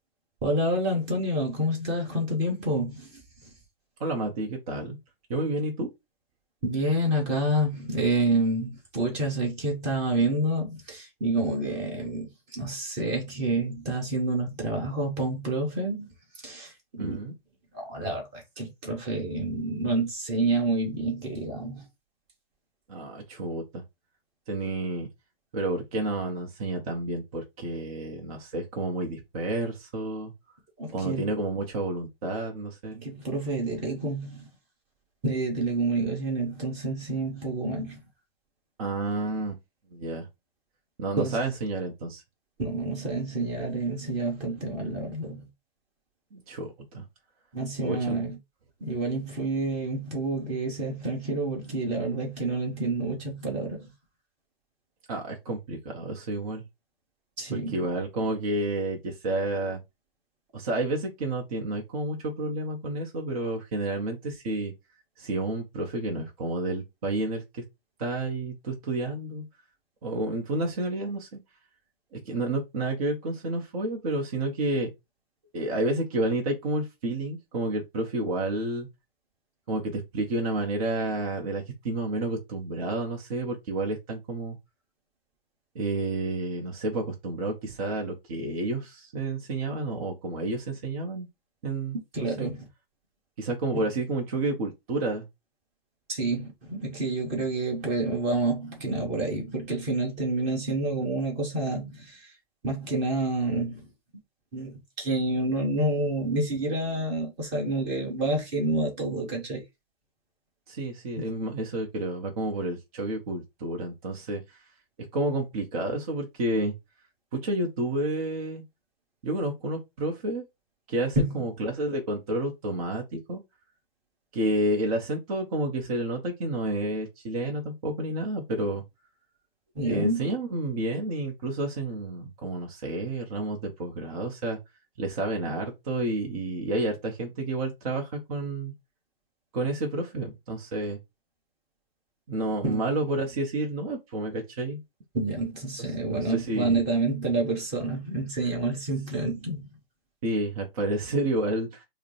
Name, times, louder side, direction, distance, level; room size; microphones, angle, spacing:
voice 1, 0.4-3.2 6.6-16.1 16.4-17.2 17.7-21.8 30.8-31.3 32.9-34.5 35.2-38.0 41.2-41.4 42.6-45.5 47.5-48.4 48.8-53.9 57.4-57.9 92.1-92.6 93.7-93.8 96.1-102.3 102.6-103.9 104.5-109.6 111.2-111.3 121.1-121.4 129.7-130.3 142.6-142.8 145.1-149.7, right 2 dB, 20° right, 1.3 m, -28 dB
voice 2, 4.0-5.0 5.3-5.9 17.0-17.3 22.9-23.8 24.5-25.1 25.5-30.3 30.9-33.0 38.8-39.6 39.9-40.3 41.0-42.2 46.3-47.0 47.8-48.2 55.1-56.6 57.7-59.8 60.5-64.7 65.2-67.6 68.0-69.4 70.0-71.4 72.1-74.9 75.5-78.9 79.7-84.6 85.7-91.3 91.6-92.5 93.4-95.3 110.7-114.6 115.1-116.7 117.3-118.6 119.2-120.4 120.9-123.4 124.3-128.8 129.9-134.6 135.0-138.7 139.5-141.0 142.3-144.8 145.8-146.8 150.2-151.9, right 2 dB, 35° right, 0.9 m, -30 dB
4.8 x 2.1 x 3.0 m
hypercardioid pair, 140°, 30 cm